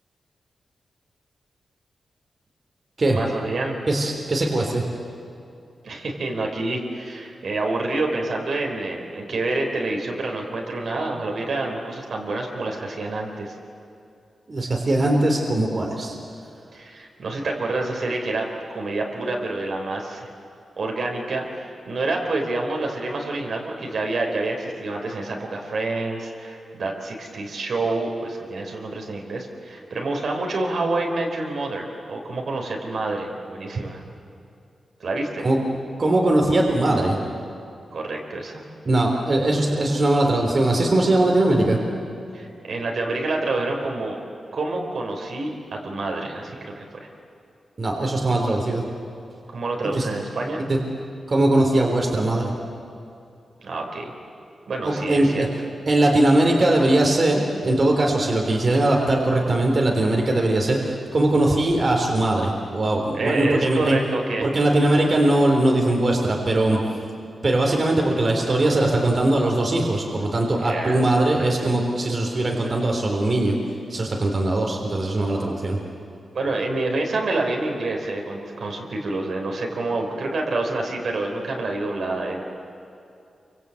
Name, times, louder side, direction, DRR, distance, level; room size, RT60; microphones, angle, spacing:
voice 1, 3.1-3.8 5.8-13.5 16.7-20.3 20.8-34.0 35.0-35.5 37.9-38.6 42.3-44.2 44.5-47.1 49.5-50.6 53.6-54.1 54.7-55.5 63.1-64.5 70.6-71.5 76.3-82.4, right 2 dB, 65° right, 1 dB, 4.4 m, -27 dB
voice 2, 3.9-4.8 14.5-16.2 35.4-35.6 36.0-37.2 38.9-41.8 47.8-48.8 49.9-50.1 50.7-50.8 51.3-52.5 54.8-55.5 55.9-64.0 64.4-66.8 67.4-73.5 73.9-75.8, right 1 dB, 40° right, 0 dB, 3.6 m, -20 dB
28.5 x 25.0 x 8.5 m, 2.6 s
wide cardioid pair, 115°, 0 cm